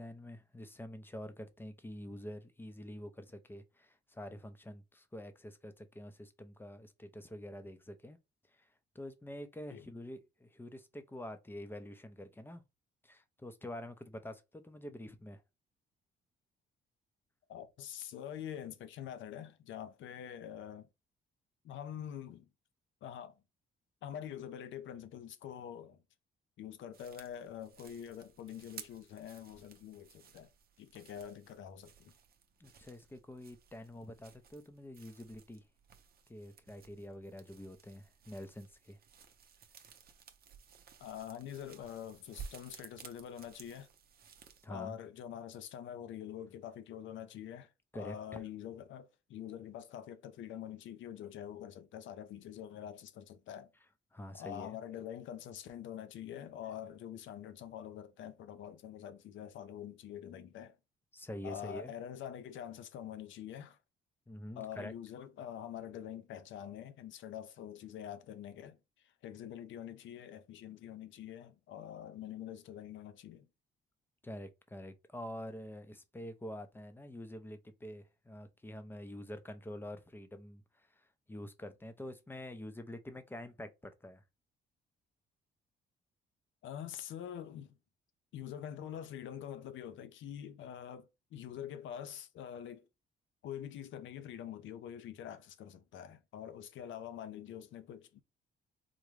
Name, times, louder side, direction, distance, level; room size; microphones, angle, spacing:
voice 1, 0.0-8.2 8.5-12.6 13.0-15.4 32.6-35.7 36.3-39.0 44.6-45.0 47.9-48.4 54.1-54.7 61.1-61.9 64.3-64.9 74.2-84.2, left 1 dB, 10° left, 0.5 m, -47 dB
voice 2, 17.5-20.9 21.6-22.5 23.0-23.4 24.0-26.0 26.6-30.5 30.8-32.1 41.0-43.9 44.7-47.7 48.0-53.7 54.3-60.7 61.4-63.8 64.6-68.8 69.2-73.5 86.6-87.7 88.3-92.9 93.4-98.2, left 10 dB, 75° left, 0.5 m, -45 dB
sound 1, 26.9-44.7, right 7 dB, 50° right, 0.6 m, -56 dB
3.8 x 2.2 x 3.1 m
cardioid pair, 90°, 20 cm